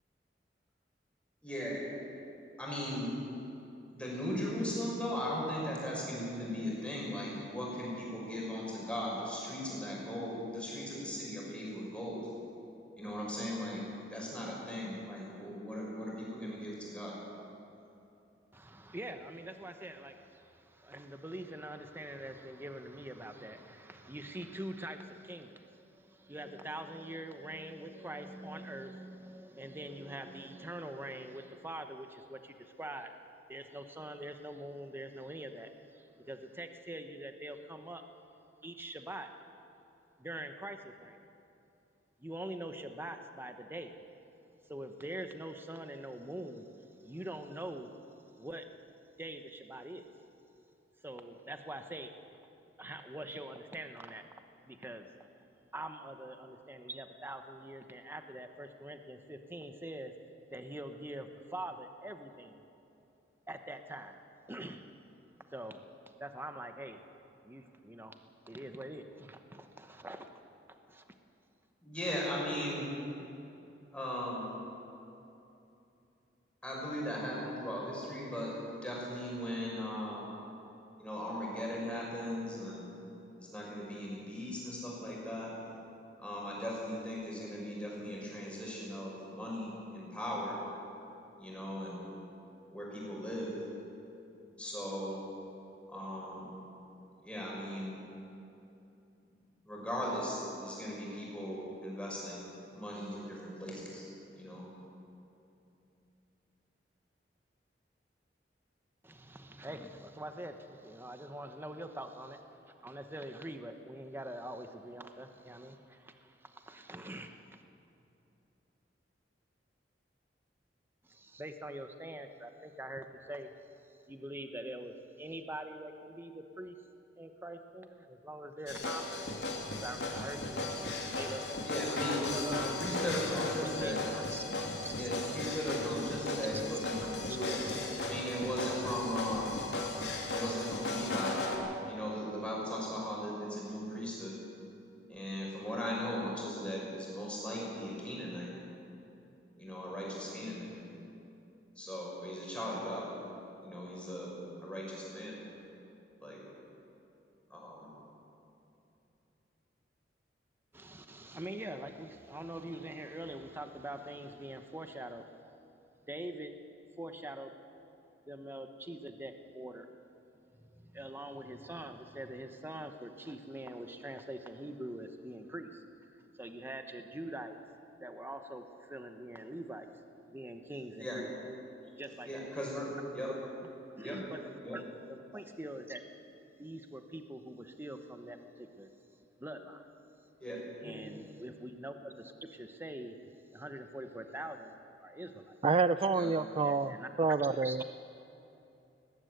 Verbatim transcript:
Yeah, I mean, the New Jerusalem, though, I don't think that that's gonna even be a thing. Like, what can people give unto God? The streets of that gold, the streets of the city are paved with gold. You know what I'm saying? Like, that's not a thing. Like, wh- what are, what are people gonna give to God? Yeah, I mean that's why I said like and the belief and the understanding that's been given to me about that. You see two types of kingdoms. You have the thousand year reign with Christ on earth, and then you have the eternal reign with the Father, which is what you described. There's no sun, there's no moon, there's no any of that. Because the text tell you that they'll come up each Shabbat during Christ's reign. You only know Shabbats by the day. So if there's no sun and no moon, you don't know what day the Shabbat is. So that's why I say, how, what's your understanding on that? Because I'm of the understanding you have a thousand years. Then after that, First Corinthians fifteen says that he'll give the Father everything at that time. So that's why I'm like, hey, you you know, it is what it is. Yeah, I mean, um, I believe that happened throughout history, but definitely when um, you know, Armageddon happens and it's not gonna be any beast and stuff like that. Um, I definitely think there's gonna be definitely a transition of money and power, you know, and where people live. So, um, yeah, I mean, regardless, there's going to be people investing money in different places, you know. Hey, that's why I said, you know, I just wanted to know your thoughts on it. I don't necessarily agree, but we ain't gotta always agree on stuff. You know what I mean? Based on your stance, I think I heard you say you believe that there was anybody that can be the priest in Christ's kingdom as long as they're competent. If I, I heard you say that. Yeah, I mean, the priesthood of Melchizedek, yeah, the priesthood of Melchizedek wasn't from Judah. I mean, it wasn't from, um, it wasn't from Levi. You know, the, the Bible talks about how the, it's a new priesthood. And from what I know, Melchizedek was most likely a Canaanite, you know, a righteous Canaanite. So, but he's a child of God. You know, he's a, a righteous man. Like, um, I mean, yeah, like we, I don't know if you was in here earlier. We talked about things being foreshadowed. David foreshadowed the Melchizedek order along with his sons. It said that his sons were chief men, which translates in Hebrew as being priests. So you had your Judites that were also fulfilling being Levites, being kings and yeah, priests, just like yeah, because yep, yep, but the yep. point, the point still is that these were people who were still from that particular bloodline. Yeah. And if we know what the scriptures say, one hundred forty-four thousand are I Israelites. had a phone Yep. your And call. they're not. Sorry about that.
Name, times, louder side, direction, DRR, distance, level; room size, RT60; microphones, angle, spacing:
voice 1, 1.4-1.8 2.6-3.1 3.9-12.2 13.0-13.8 14.1-17.1 71.8-72.9 73.9-74.4 76.6-80.2 81.0-82.9 83.4-85.5 86.2-90.6 91.4-92.1 92.7-93.5 94.6-95.2 95.9-96.5 97.2-98.0 99.7-102.4 102.7-104.0 104.3-104.6 131.6-134.0 134.9-137.6 138.0-139.5 140.3-141.4 141.9-144.3 145.1-148.5 149.6-150.7 151.8-153.1 153.6-155.4 156.2-156.4 157.5-157.9 181.0-181.2 182.3-183.3 184.0-184.2 184.6-184.8 190.4-190.9 196.1-196.3, equal, 5° left, -4 dB, 6.1 m, -38 dB
voice 2, 18.5-33.1 33.5-38.0 38.6-39.3 40.2-41.2 42.2-43.9 44.7-46.7 47.0-47.9 48.4-48.6 49.2-50.1 51.0-52.1 52.8-54.3 54.6-55.1 55.7-60.1 60.5-62.6 63.5-64.2 64.5-64.8 65.5-65.8 66.2-67.0 67.4-68.2 68.5-70.4 70.9-71.1 109.0-112.4 112.8-117.6 121.0-123.5 123.8-126.8 127.2-129.4 129.8-131.7 132.3-132.8 133.6-135.1 136.3-136.5 137.3-137.4 160.7-165.3 166.1-166.5 167.0-167.5 168.3-169.9 170.7-175.8 176.1-177.6 178.0-179.9 180.3-181.3 182.0-182.4 183.3-183.4 184.0-184.4 184.7-184.8 185.1-186.0 186.6-188.9 189.4-189.9 190.8-193.1 193.5-195.6 196.6-197.1 197.4-197.8, right 1 dB, 15° right, 7 dB, 1.0 m, -44 dB
sound 1, 128.7-141.6, left 2 dB, 75° left, 3.0 m, -36 dB
voice 3, 195.6-196.9 197.2-197.8, right 4 dB, 30° right, 15 dB, 0.4 m, -28 dB
19.5 x 14.5 x 9.3 m, 2.8 s
head